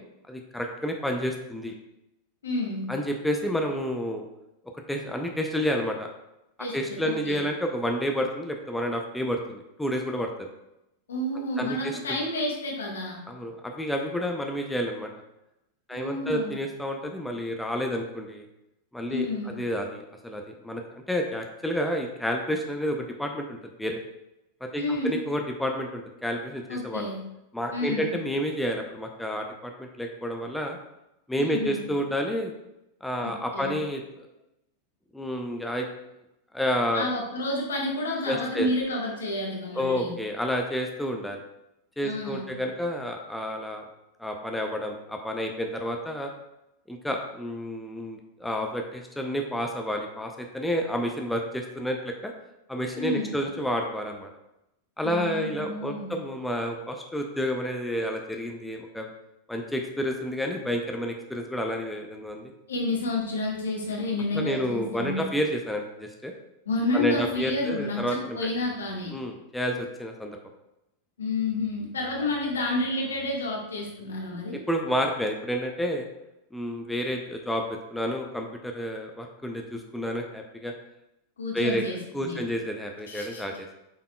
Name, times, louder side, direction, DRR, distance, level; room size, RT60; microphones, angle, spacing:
voice 1, 0.3-1.7 2.9-4.3 4.9-6.1 6.7-10.5 11.4-12.2 13.3-15.1 15.9-18.5 18.9-20.8 21.1-24.0 24.6-27.1 27.5-30.8 31.3-32.5 33.0-34.3 35.1-35.9 36.5-37.1 38.3-38.7 39.7-41.4 42.0-43.8 44.2-46.3 46.9-52.3 52.7-54.3 55.0-59.1 59.5-62.5 64.3-66.3 66.9-68.5 69.1-70.4 74.7-76.1 76.5-80.7 81.5-83.7, equal, 5° left, 2 dB, 0.6 m, -30 dB
voice 2, 2.4-2.9 6.6-7.4 11.1-13.2 15.9-16.5 19.1-19.6 24.8-25.2 26.7-27.2 27.7-28.1 31.4-31.9 33.2-33.8 36.9-40.1 42.0-42.5 52.9-53.4 55.0-56.1 62.7-65.2 66.6-69.1 71.2-74.6 81.4-82.4 83.1-83.4, left 2 dB, 65° left, -1 dB, 1.5 m, -30 dB
7.2 x 5.6 x 2.3 m, 0.88 s
figure-of-eight pair, 90°, 0 cm